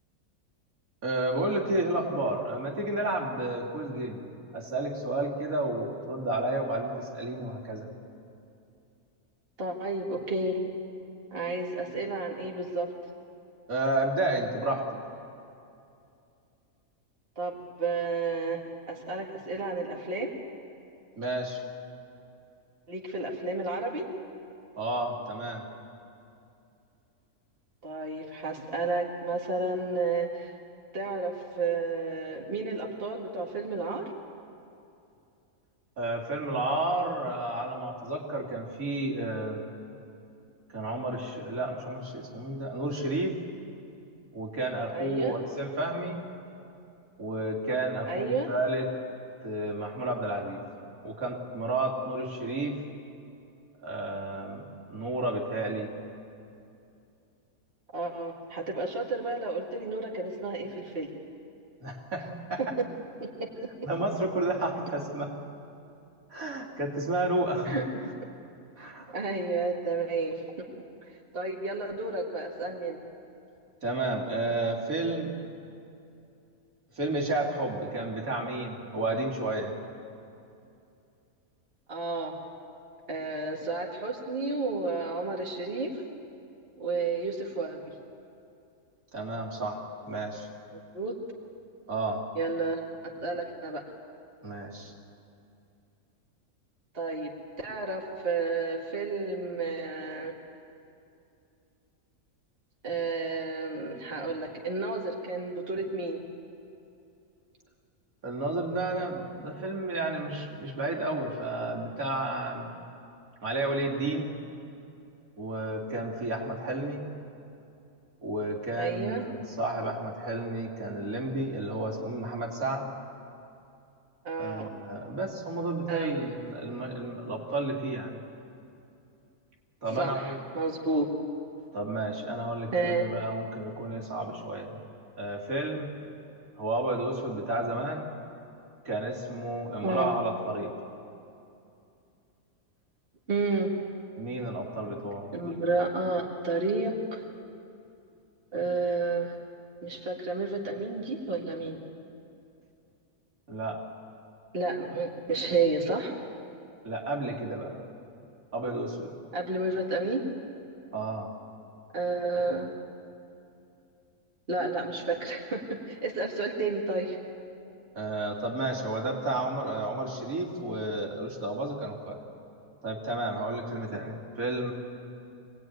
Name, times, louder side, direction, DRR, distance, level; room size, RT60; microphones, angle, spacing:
voice 1, 1.0-4.2 4.5-7.9 13.7-15.0 21.2-21.6 24.8-25.7 36.0-39.6 40.7-43.4 44.3-46.3 47.2-48.9 49.4-50.6 51.0-52.8 53.8-55.9 61.8-62.7 63.8-65.3 66.3-67.8 68.8-69.2 73.8-75.4 77.0-79.8 89.1-90.5 91.9-92.3 94.4-94.9 108.2-112.7 113.4-114.3 115.4-117.0 118.2-122.9 124.4-128.2 129.8-130.4 131.7-134.8 135.2-135.9 136.6-138.1 138.8-140.7 144.2-145.3 153.5-153.8 156.8-157.8 158.5-159.1 160.9-161.3 167.9-172.2 172.8-174.7, right 2 dB, 70° right, 0 dB, 3.0 m, -31 dB
voice 2, 9.6-10.6 11.3-12.9 17.4-18.6 18.9-20.3 22.9-24.1 27.8-30.5 30.9-34.1 44.9-45.4 48.1-48.5 57.9-61.1 62.6-62.7 63.2-63.5 67.6-68.1 68.8-70.4 71.3-73.0 81.9-82.4 83.1-86.0 86.8-87.8 90.9-91.1 92.4-92.8 93.2-93.8 96.9-97.3 97.6-100.3 102.8-106.2 118.8-119.2 124.2-124.7 125.9-126.3 129.9-131.1 132.7-133.1 139.8-140.1 143.3-143.7 145.3-147.2 148.5-149.4 149.8-151.8 154.5-156.2 159.3-160.2 161.9-162.7 164.5-167.2, right 3 dB, 40° right, -1 dB, 2.2 m, -31 dB
25.5 x 19.5 x 9.3 m, 2.6 s
omnidirectional pair, 1.5 m